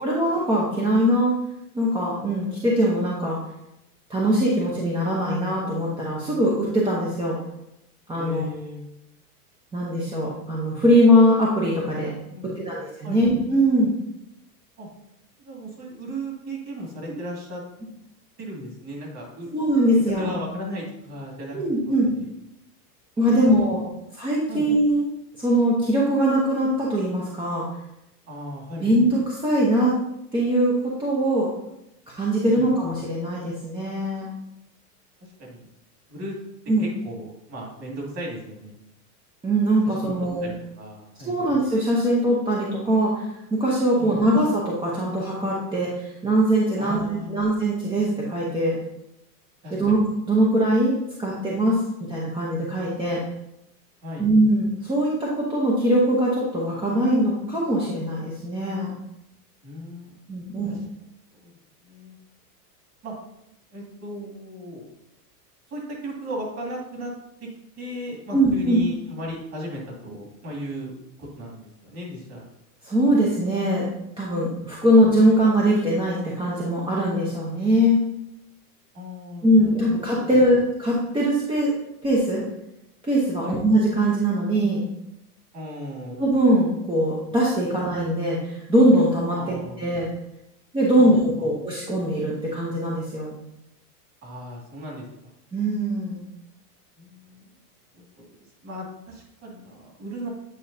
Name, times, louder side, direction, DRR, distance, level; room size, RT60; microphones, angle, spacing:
voice 1, 0.0-1.3 1.7-3.4 4.1-7.4 8.1-8.4 9.7-12.1 12.6-13.9 19.5-20.4 21.5-22.1 23.2-23.8 24.1-25.1 25.4-27.7 28.8-29.9 30.3-31.5 32.2-34.3 36.7-36.9 39.4-40.5 41.2-48.8 49.7-50.0 50.3-51.8 52.1-53.2 54.2-58.9 60.3-60.8 68.3-68.8 72.8-73.9 74.2-78.0 79.4-81.7 82.0-82.4 83.0-84.8 86.2-90.1 90.7-93.3 95.5-96.2, right 1 dB, 10° right, -4 dB, 0.8 m, -21 dB
voice 2, 8.2-8.8 12.3-12.7 13.0-13.3 14.8-14.9 15.4-17.6 18.4-19.5 19.9-21.6 21.8-22.3 23.3-24.0 24.5-24.7 28.3-28.9 32.4-32.7 35.2-35.7 36.1-36.4 36.8-38.8 39.8-40.1 40.4-41.4 44.0-44.2 46.8-47.4 49.6-49.8 54.0-54.3 59.6-60.2 60.7-60.8 61.3-61.5 61.8-62.2 63.0-63.1 63.7-64.9 65.7-67.1 67.4-67.5 67.8-70.9 71.2-72.4 78.9-79.9 80.2-80.4 83.4-83.6 85.5-86.2 89.3-89.9 91.0-91.5 94.2-95.3 97.0-97.5 97.9-98.0 98.6-100.3, equal, 30° right, -2 dB, 2.3 m, -36 dB
8.8 x 4.6 x 2.7 m, 0.83 s
supercardioid pair, 140°, 48 cm